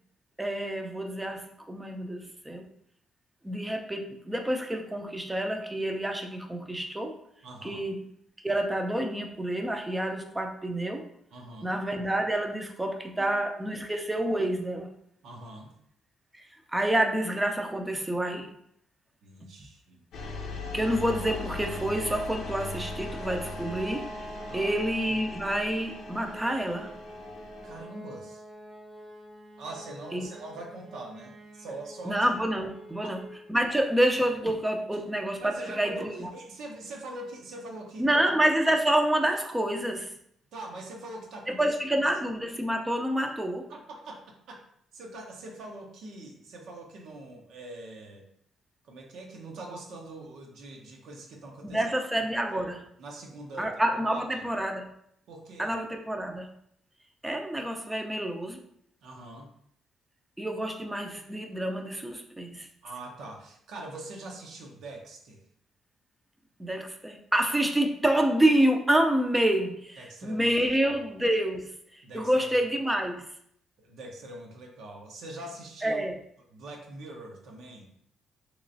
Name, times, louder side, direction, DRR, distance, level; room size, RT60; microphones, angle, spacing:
voice 1, 0.4-2.7 3.4-7.2 7.6-8.1 8.4-11.0 11.6-14.9 16.3-16.4 16.7-18.5 20.7-24.1 24.5-26.9 30.1-30.3 32.0-36.3 38.0-40.1 41.6-43.7 51.6-52.8 53.6-54.9 55.6-56.5 57.2-58.6 60.4-62.7 66.6-73.3 75.8-76.1, right 1 dB, 10° right, 4 dB, 0.5 m, -28 dB
voice 2, 7.4-7.9 11.3-11.8 13.1-13.4 15.2-15.7 19.2-20.0 24.5-24.8 27.6-28.4 29.6-32.2 33.0-33.2 34.9-35.0 35.4-38.2 40.5-41.7 42.0-42.1 43.7-44.6 44.9-48.3 48.8-51.8 52.5-54.5 55.3-55.7 59.0-59.5 62.8-65.4 70.0-70.5 70.8-71.0 72.0-72.6 73.8-76.0 76.5-77.9, right 2 dB, 75° right, 1 dB, 0.7 m, -43 dB
sound 1, 20.1-27.8, left 2 dB, 70° left, 0.5 m, -40 dB
sound 2, 20.7-33.5, right 1 dB, 40° right, 0.8 m, -45 dB
3.1 x 3.0 x 2.6 m, 0.70 s
cardioid pair, 90°, 0 cm